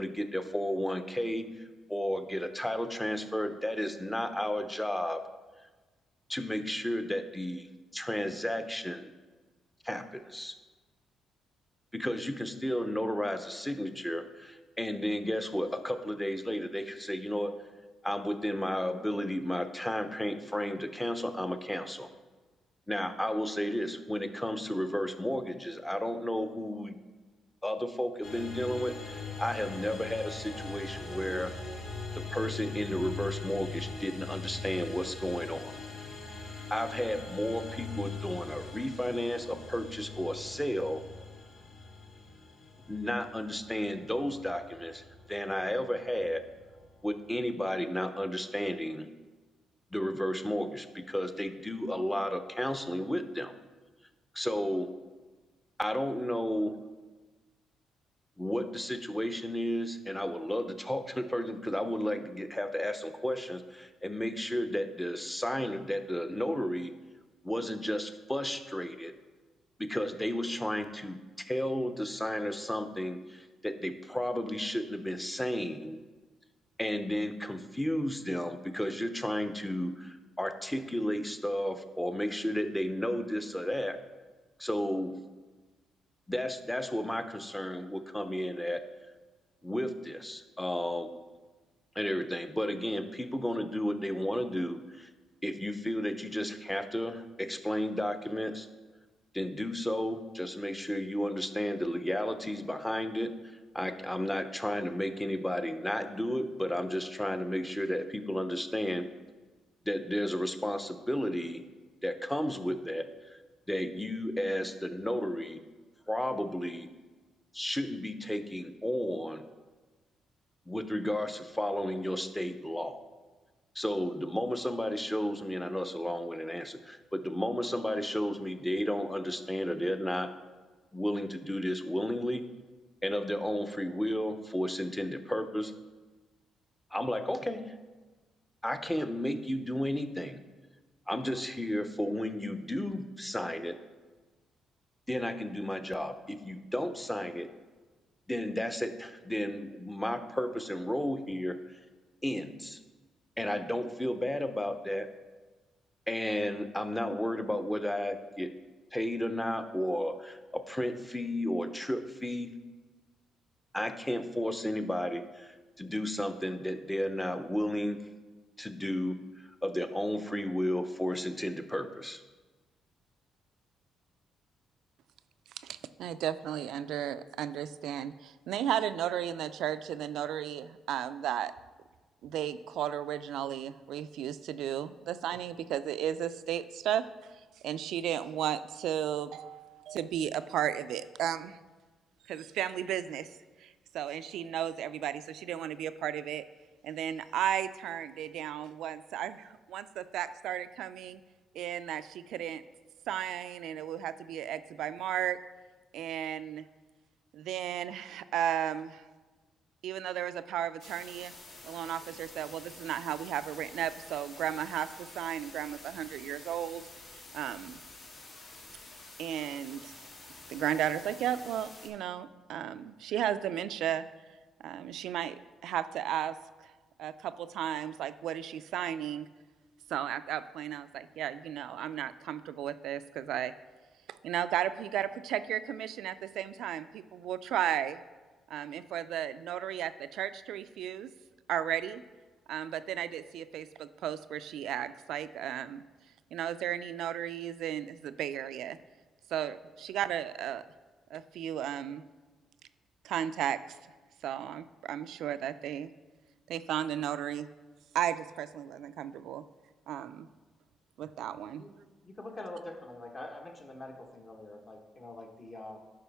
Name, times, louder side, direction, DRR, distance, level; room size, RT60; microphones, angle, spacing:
voice 1, 0.0-5.2 6.3-7.7 7.9-9.1 9.8-10.5 11.9-17.5 18.0-22.1 22.9-27.0 27.6-31.5 32.1-35.7 36.7-41.0 42.9-46.4 47.0-49.1 49.9-53.5 54.3-54.9 55.8-56.7 58.4-66.9 67.4-69.1 69.8-76.0 76.8-84.0 84.6-85.2 86.3-88.8 89.6-91.2 92.0-95.1 95.4-98.7 99.3-103.3 103.7-109.1 109.9-111.6 112.0-113.4 113.7-115.6 116.1-116.9 117.5-119.4 120.7-123.0 123.7-130.3 130.9-132.4 133.0-135.7 136.9-137.6 138.6-140.4 141.1-143.8 145.1-147.5 148.3-151.6 152.2-152.8 153.4-155.1 156.1-158.5 158.9-162.5 163.7-168.0 168.6-172.2, left 1 dB, 10° left, 9 dB, 0.7 m, -33 dB
sound 1, 28.2-47.3, left 4 dB, 80° left, 1.6 m, -42 dB
voice 2, 175.6-181.5 182.2-187.0 187.6-191.6 192.3-193.3 193.6-196.4 196.8-201.2 201.5-202.6 203.1-205.4 205.9-206.6 207.3-209.0 209.8-211.3 211.6-216.8 217.3-217.8 219.2-219.9 220.5-224.1 224.6-225.4 225.6-226.3 227.0-229.3 229.9-233.5 234.1-238.0 238.5-241.1 241.5-242.0 242.5-245.8 246.3-248.8 249.3-250.6 251.1-252.0 253.0-253.8 254.2-255.9 256.5-257.5 257.9-259.4 259.9-260.3 261.0-261.6, right 10 dB, 80° right, 13 dB, 0.3 m, -34 dB
sound 2, 210.8-221.9, left 2 dB, 60° left, 1.9 m, -50 dB
voice 3, 262.0-265.8, left 2 dB, 35° left, 2 dB, 1.2 m, -45 dB
11.0 x 5.1 x 3.5 m, 1.3 s
cardioid pair, 90°, 0 cm